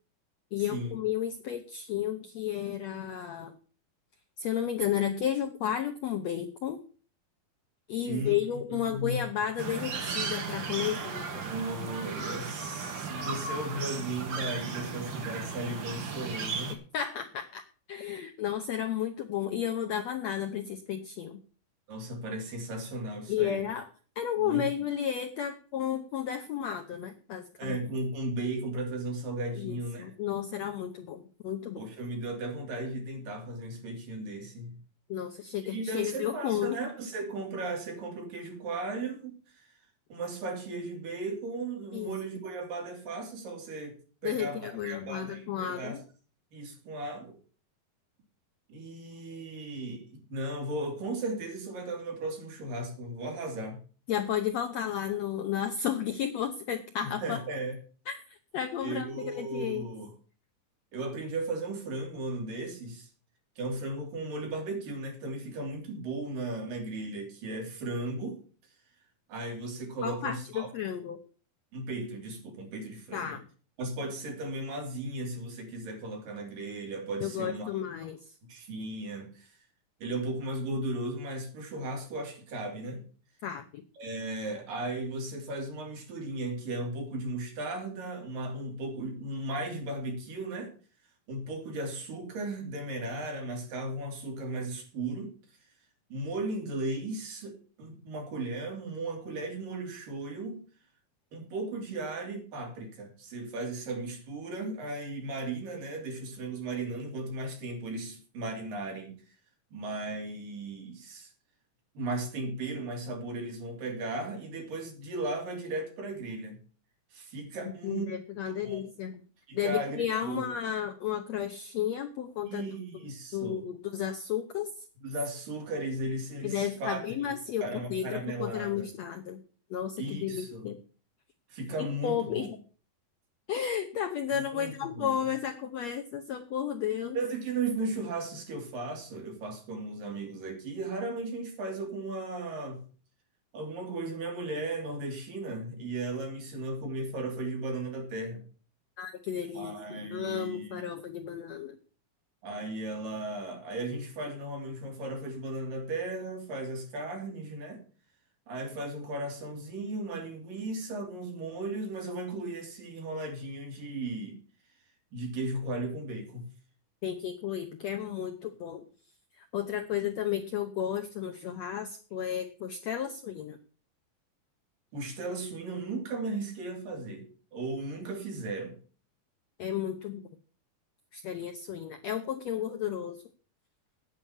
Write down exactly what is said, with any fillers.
E eu Sim. comi um espetinho que era, se eu não me engano, era queijo coalho com bacon e veio uma Hum, goiabada derretida para comer junto. se você ouviu alguém falar que deixou essa ideia, salivou, chorando. Nossa, era muito bom. E eu não dava nada para esse espetinho. Nossa, parece sensacional isso E aí. era, era um Romeu e Muito. Julieta com, com defumado, né? É, Basicamente. com, com bacon para trazer um salgadinho, Isso. né? Nossa, era muito bom. Muito bom. Poxa, me deu até vontade de tentar fazer um espetinho desse. Nossa, chega, E deve chega, ser deu fácil, fome. né? Você compra, você compra o queijo coalho, umas fatias de bacon, um molho de Isso. goiabada é fácil, só você pegar Derreter a a goiabada goiabada com em água. pedaços, isso com água. E não, vou, com certeza isso vai estar no meu próximo churrasco, vou arrasar. Já pode voltar lá no, no açougue que você tava para comprar os ingredientes. Eu, eu aprendi a fazer um frango um ano desses, que é um frango com molho barbecue, né? Que também fica muito bom na, na grelha, que é frango, aí você Qual coloca um parte do sal. frango? Um peito, desculpa, um peito de frango. Tá, Mas pode ser também uma asinha, se você quiser colocar na grelha. Pode eu ser gosto uma mais. coxinha. Ele é um pouco mais gorduroso, mas pro churrasco eu acho que cabe, né? Sabe? É, aí você faz uma misturinha, que é um pouco de mostarda, uma, um pouco um mais de barbecue, né? Um pouco de açúcar demerara, mascavo, um açúcar mais escuro. Molho inglês, uma colher, uma colher de molho shoyu, um pouco de alho e páprica. Você faz essa mistura, aí marina, né? Deixa os frangos marinando. Quanto mais tempo eles marinarem, mais, mais tempero, mais sabor eles vão pegar. E depois de lá vai direto para a grelha. Fica Deve muito ficar uma bom. delícia. Fica Deve criar agridoce. uma, uma crostinha por conta do, do- Isso. dos açúcares. Os açúcares, eles, E eles deve ficar bem fazem macio cara, por uma dentro por conta da caramelada. mostarda. Nossa, que Isso. delícia. Fica Que muito fome. bom. Tá me dando muita Muito bom. fome essa conversa, só por Deus. Tanto que nos, nos churrascos que eu faço, eu faço com alguns amigos aqui, raramente a gente faz alguma, alguma coisa. Minha mulher é nordestina e ela me ensinou a comer farofa de banana da terra. Ai, que delícia. Amo Aí, farofa de banana. aí ela, aí a gente faz normalmente uma farofa de banana da terra, faz as carnes, né? Aí faz um coraçãozinho, uma linguiça, alguns molhos, mas eu vou incluir esse enroladinho de, de queijo coalho com bacon. Tem que incluir, porque é muito bom. Outra coisa também que eu gosto no churrasco é costela suína. Costela suína eu nunca me arrisquei a fazer. Ou nunca fizeram. É muito bom. Costelinha suína. É um pouquinho gorduroso,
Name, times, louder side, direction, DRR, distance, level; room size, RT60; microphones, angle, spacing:
voice 1, 0.5-3.5 4.4-6.8 7.9-11.3 16.9-17.6 17.9-21.4 23.3-23.9 24.2-27.8 29.5-31.9 35.1-36.8 41.9-42.1 44.2-46.0 54.1-57.4 58.1-59.9 70.0-71.2 73.1-73.5 77.2-78.3 83.4-83.8 117.6-119.2 119.5-122.7 123.3-124.9 126.4-127.6 127.9-129.4 129.7-130.8 131.8-132.5 133.5-137.2 149.0-151.8 167.0-168.8 169.4-173.6 179.6-180.3 181.1-183.2, left 10 dB, 75° left, 6 dB, 1.6 m, -33 dB
voice 2, 8.0-8.4 8.7-9.2 11.5-16.8 21.9-23.7 24.4-24.6 27.6-30.1 31.8-34.8 35.7-39.7 40.1-44.0 44.2-46.0 46.5-47.4 48.7-53.8 57.0-57.7 58.8-60.1 60.9-63.1 63.6-68.4 69.3-70.7 71.7-73.3 73.8-77.7 78.5-79.5 80.0-83.0 84.0-90.7 91.3-95.3 96.1-100.7 101.3-109.2 109.7-111.3 112.0-116.6 117.1-118.1 118.6-118.8 119.5-120.5 122.5-123.7 125.0-127.0 127.6-128.9 130.0-130.7 131.5-132.5 134.3-135.1 137.1-142.8 143.5-148.4 149.5-150.8 152.4-157.8 158.5-164.4 165.1-166.5 174.9-177.3 177.5-178.8, right 2 dB, 70° right, 2 dB, 4.6 m, -36 dB
sound 1, 9.6-16.7, right 5 dB, 50° right, 1.6 m, -36 dB
9.5 x 9.1 x 7.2 m, 0.39 s
omnidirectional pair, 4.1 m